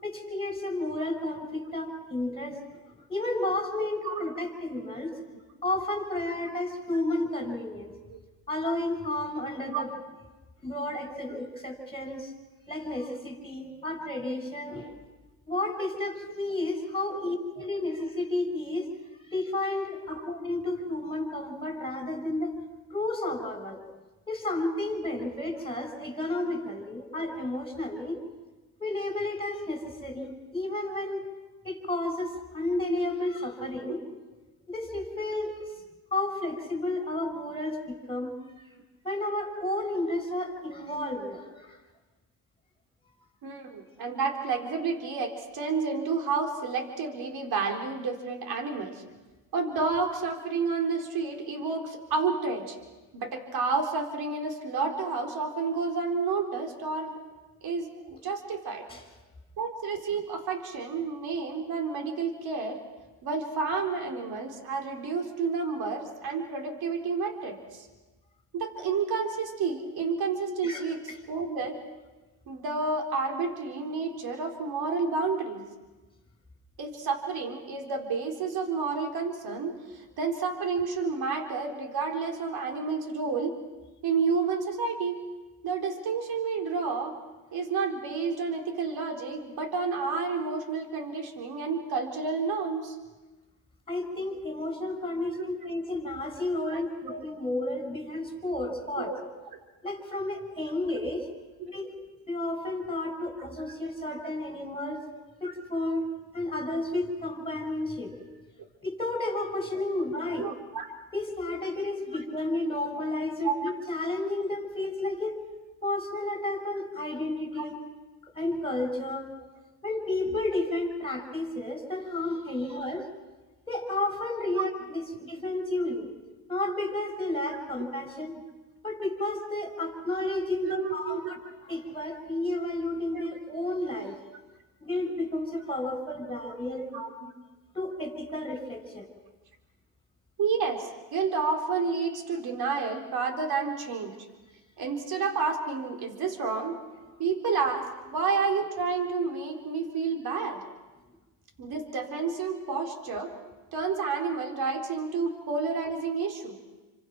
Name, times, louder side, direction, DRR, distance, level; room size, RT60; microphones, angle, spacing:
voice 1, 0.0-2.6 3.1-5.1 5.6-7.9 8.5-9.9 10.6-12.3 12.7-14.9 15.5-18.9 19.3-22.5 22.9-23.8 24.3-28.2 28.8-31.2 31.6-34.0 34.7-35.6 36.1-38.4 39.0-41.8 58.9-59.0 70.6-70.8 93.9-99.1 99.8-101.3 101.7-102.0 102.3-105.0 105.4-108.2 108.8-110.5 111.1-115.4 115.8-117.8 118.2-119.3 119.8-123.1 123.7-126.1 126.5-128.3 128.8-134.2 134.8-136.9 137.7-139.1, left 2 dB, 10° left, 5 dB, 7.2 m, -32 dB
voice 2, 43.4-49.0 49.5-52.8 53.1-57.2 57.6-58.9 59.6-62.8 63.2-67.9 68.5-71.8 72.5-75.6 76.8-83.5 84.0-85.2 85.6-87.1 87.5-92.9 95.4-95.5 96.6-96.8 97.1-97.2 99.0-99.2 101.6-101.7 105.4-105.5 110.4-110.9 112.1-112.2 113.4-113.7 117.5-117.7 124.5-124.6 130.6-131.3 133.1-133.2 136.4-136.5 136.9-137.1 140.4-144.1 144.8-146.8 147.2-150.6 151.6-153.3 153.7-156.5, right 4 dB, 50° right, 4 dB, 4.4 m, -30 dB
30.0 x 25.5 x 6.2 m, 1.2 s
hypercardioid pair, 80°, 48 cm